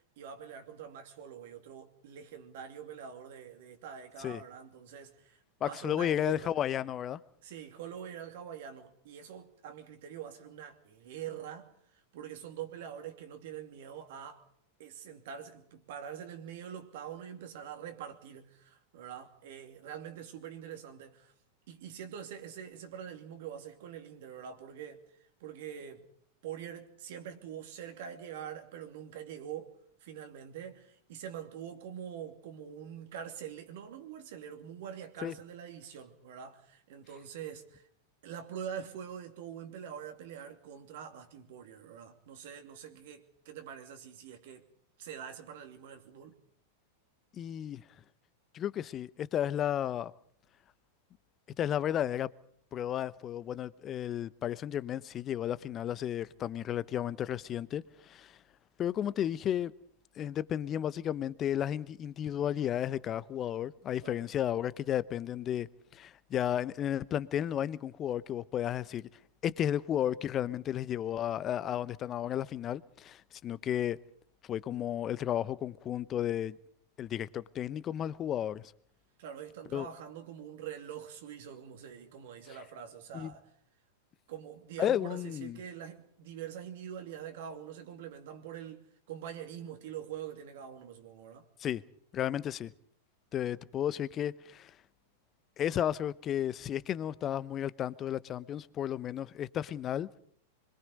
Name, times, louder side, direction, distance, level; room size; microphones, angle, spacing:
voice 1, 0.2-6.5 7.4-14.4 14.8-21.3 21.7-25.0 25.4-26.1 26.4-29.7 30.0-37.9 38.2-44.7 45.0-46.4 64.0-64.3 79.2-83.4 84.3-91.5, right 8 dB, 60° right, 2.7 m, -44 dB
voice 2, 5.6-7.2 35.2-35.3 47.3-47.8 48.5-50.1 51.6-52.3 52.7-58.4 58.8-59.7 60.2-65.7 65.9-69.1 69.4-74.0 74.5-76.6 77.0-78.6 79.7-79.9 83.1-83.3 84.8-85.6 91.6-91.8 92.1-92.7 93.3-94.7 95.6-100.1, left 10 dB, 30° left, 0.9 m, -33 dB
25.5 x 22.5 x 5.3 m
figure-of-eight pair, 95°, 0 cm